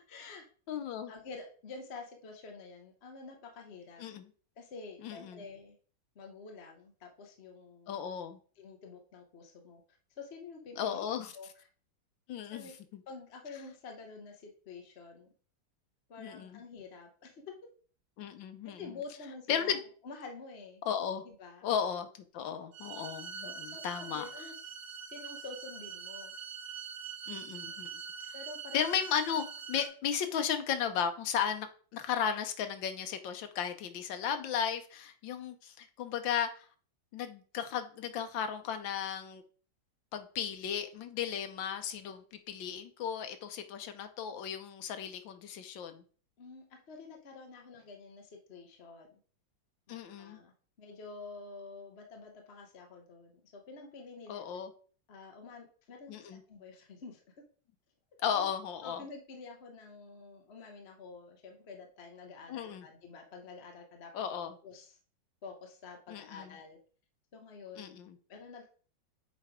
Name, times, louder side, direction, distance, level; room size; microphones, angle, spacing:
voice 1, 0.1-0.5 1.1-4.1 4.6-5.8 6.1-8.0 8.6-9.8 10.1-11.1 11.3-11.7 12.5-12.7 13.1-15.3 16.1-17.4 18.8-20.8 21.2-21.6 23.4-26.3 27.3-27.8 28.3-28.8 46.4-49.2 49.9-54.4 55.1-57.2 58.3-58.5 58.8-64.1 64.4-65.0 65.4-66.8 67.3-68.0 68.3-68.7, left 4 dB, 40° left, 1.1 m, -48 dB
voice 2, 0.7-1.1 4.0-4.3 5.0-5.4 7.9-8.4 10.8-11.3 12.3-13.0 16.2-16.6 18.2-18.8 19.5-19.8 20.9-21.2 21.6-24.2 27.3-27.9 28.7-31.7 31.9-36.6 37.1-39.4 40.1-46.0 49.9-50.4 54.3-54.7 56.1-56.4 58.2-59.0 62.5-62.8 64.1-64.5 66.1-66.6 67.8-68.1, left 8 dB, 80° left, 1.5 m, -35 dB
sound 1, 22.7-29.9, right 6 dB, 75° right, 1.7 m, -44 dB
7.7 x 3.3 x 4.9 m
omnidirectional pair, 2.0 m